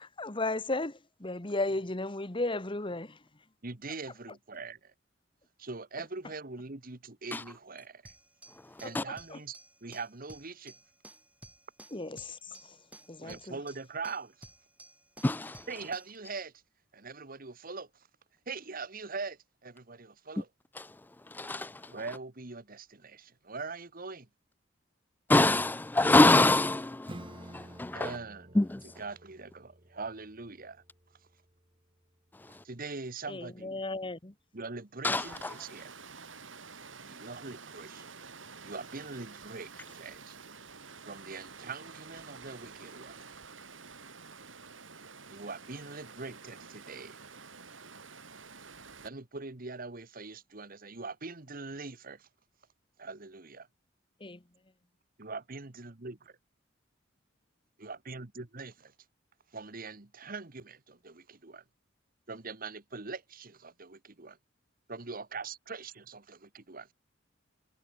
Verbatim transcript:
But I said, baby, I you we day everywhere. You day everywhere. So everywhere will lead you to anywhere. And that means we have no vision. Yes. Exactly. We follow the crowds. Hey, have you heard? And everybody will follow. Hey, have you heard? Everybody will follow. Where will be your destination? Where are you going? Uh, God be the glory. Hallelujah. Today, somebody, Amen. Your liberation is here. Your liberation. You are being liberated from the entanglement of the wicked one. You are being liberated today. Let me put it the other way for you to understand. You are being delivered. Hallelujah. Amen. You are being delivered. You are being delivered from the entanglement of the wicked one, from the manipulations of the wicked one, from the orchestrations of the wicked one.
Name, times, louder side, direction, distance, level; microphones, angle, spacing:
voice 1, 0.0-3.2 8.8-9.4 11.9-12.8 13.1-13.6 33.3-34.3 54.2-54.4, left 2 dB, 25° left, 1.5 m, -35 dB
voice 2, 3.6-4.9 5.6-8.1 8.8-10.7 13.2-14.3 15.7-16.5 16.9-17.9 18.5-20.5 21.9-24.3 27.9-28.6 28.9-30.8 32.6-33.8 34.5-35.9 37.1-38.1 38.6-40.3 41.0-43.2 45.3-47.2 49.0-52.3 53.0-53.7 55.2-56.2 57.8-58.9 59.5-61.6 62.3-64.4 64.9-66.9, right 4 dB, 50° right, 1.6 m, -42 dB
sound 1, 8.0-16.2, right 1 dB, 10° right, 3.8 m, -54 dB
voice 3, 15.2-15.6 20.8-20.9 21.3-21.9 25.3-27.2 27.5-28.1 28.6-28.8 35.0-35.5, left 2 dB, 10° left, 0.3 m, -25 dB
Acoustic guitar / Strum, 27.1-32.3, right 1 dB, 25° right, 3.4 m, -51 dB
Water, 35.0-49.1, right 5 dB, 85° right, 5.0 m, -49 dB
head